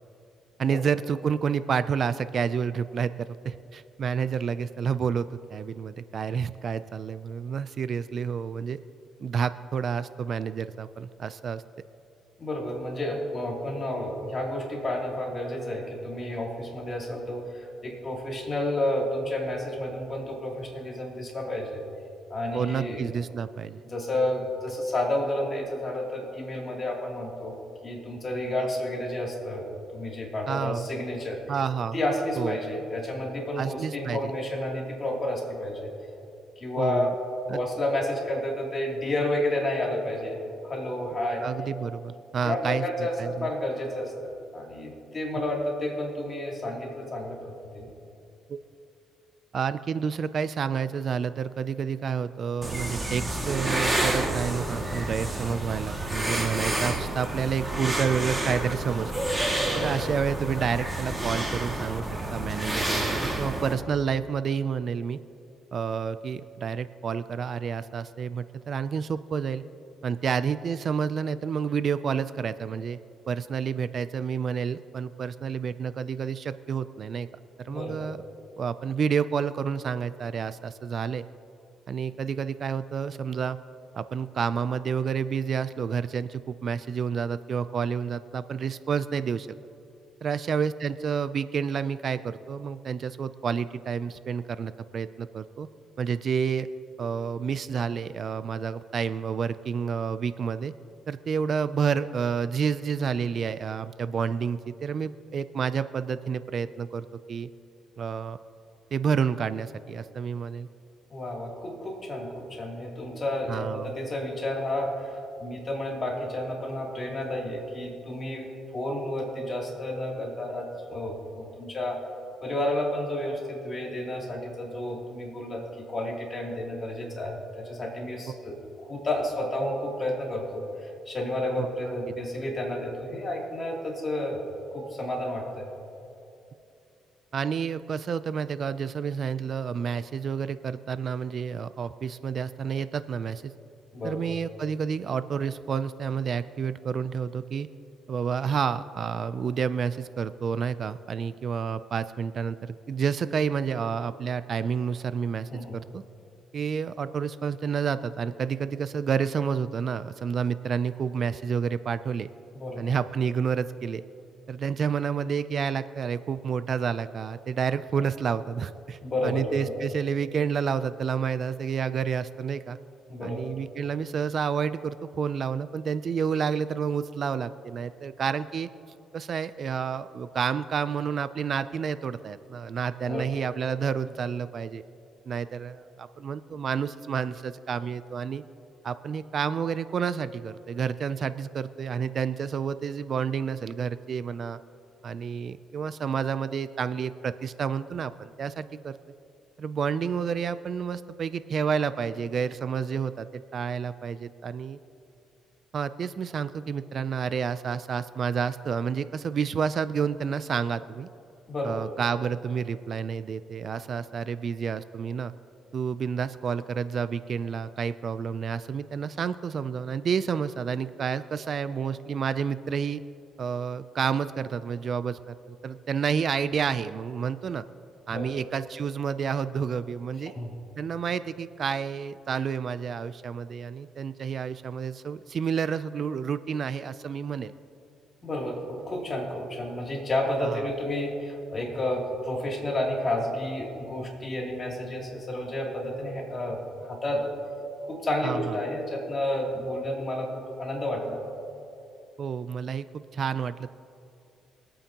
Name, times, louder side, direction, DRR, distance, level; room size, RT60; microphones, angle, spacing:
voice 1, 0.6-8.8 9.2-11.6 22.5-23.8 30.5-30.9 31.5-32.0 32.4-32.6 33.6-34.2 36.8-37.1 37.5-37.6 41.4-42.8 43.2-43.5 48.5-48.6 49.5-59.1 59.8-65.2 65.7-69.6 70.0-73.0 73.3-77.3 77.6-78.2 78.6-81.2 81.9-83.6 83.9-89.5 90.2-95.7 96.0-96.7 97.0-100.7 101.1-107.5 108.0-108.4 108.9-110.7 113.5-113.9 131.6-131.7 137.3-143.5 144.0-147.7 148.1-156.0 156.5-162.3 162.8-164.0 164.5-172.8 173.2-178.7 179.1-184.8 185.3-188.4 188.8-194.6 195.0-199.0 199.6-204.8 205.7-211.1 211.6-215.3 215.7-223.0 223.4-227.6 228.1-230.3 230.8-237.5 240.4-240.6 248.2-248.6 252.2-253.8, right 6 dB, 55° right, 14 dB, 0.4 m, -29 dB
voice 2, 12.4-21.8 22.3-23.0 23.8-27.5 27.8-29.7 29.9-31.4 31.9-35.9 36.6-37.1 37.5-41.4 42.4-47.9 59.6-60.0 77.7-78.1 111.1-122.0 122.4-128.6 128.9-134.4 134.7-135.6 143.9-144.2 155.5-155.8 162.5-162.9 169.0-169.8 173.1-173.5 183.1-183.4 211.5-211.8 228.1-228.3 230.3-230.5 238.2-247.3 247.9-251.2, left 1 dB, 35° left, -2 dB, 2.9 m, -31 dB
sound 1, 52.6-63.7, right 1 dB, 15° right, 2.0 m, -29 dB
23.5 x 8.9 x 2.9 m, 2.7 s
cardioid pair, 90°, 0 cm